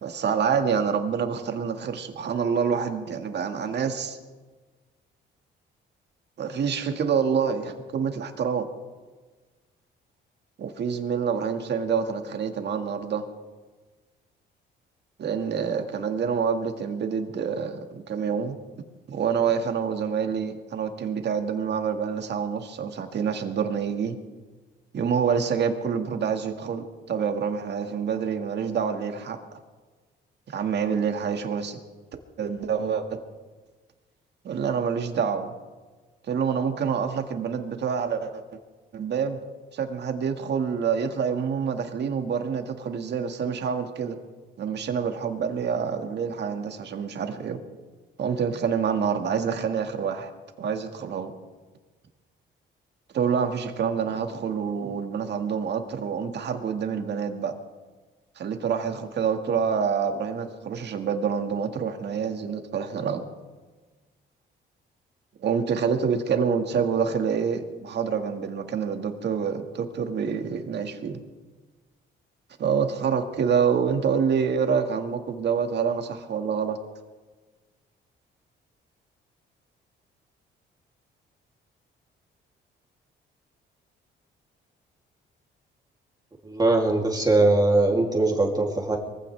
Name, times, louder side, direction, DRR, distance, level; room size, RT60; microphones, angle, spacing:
voice 1, 0.0-4.2 6.4-8.7 10.6-13.3 15.2-18.6 19.1-24.2 24.9-29.4 30.5-31.8 32.4-33.2 34.4-35.5 36.3-38.4 38.9-39.4 39.7-44.2 44.6-47.6 48.2-50.3 50.6-51.3 53.1-57.5 58.4-63.2 65.4-71.2 72.6-76.8, right 6 dB, 60° right, 6 dB, 1.8 m, -27 dB
voice 2, 86.4-89.0, right 2 dB, 20° right, 0 dB, 2.8 m, -21 dB
23.5 x 15.5 x 3.4 m, 1.3 s
cardioid pair, 90°, 20 cm